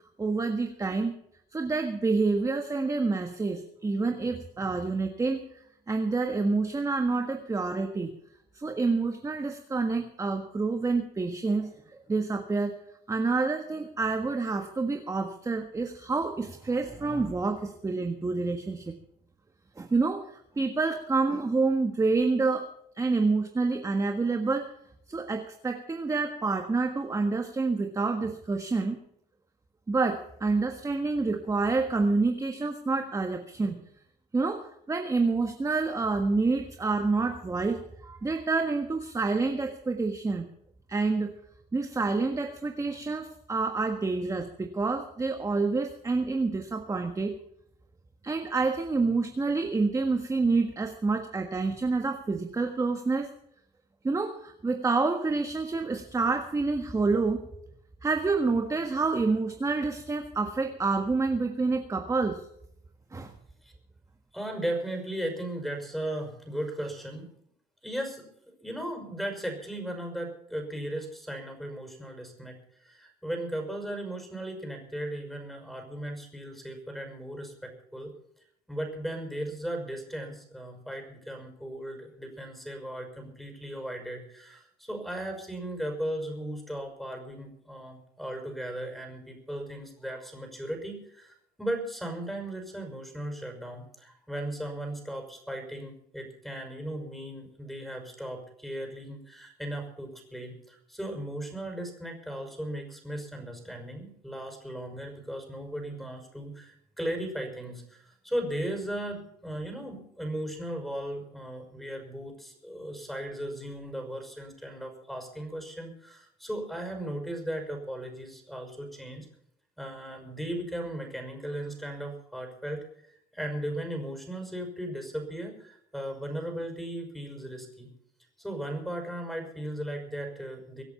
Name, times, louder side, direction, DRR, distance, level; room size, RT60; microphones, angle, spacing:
voice 1, 0.2-1.1 1.5-5.4 5.9-8.1 8.5-12.7 13.1-18.9 19.8-20.2 20.6-22.7 23.0-24.7 25.1-29.0 29.9-33.8 34.3-40.5 40.9-41.3 41.7-47.4 48.2-53.3 54.0-57.4 58.0-62.4 63.1-63.3, right 3 dB, 20° right, 4 dB, 1.5 m, -28 dB
voice 2, 64.3-67.3 67.8-68.2 68.6-78.1 78.7-119.3 119.8-127.9 128.4-130.8, right 1 dB, ahead, 5 dB, 5.8 m, -37 dB
24.0 x 8.1 x 5.7 m, 0.72 s
cardioid pair, 110°, 17 cm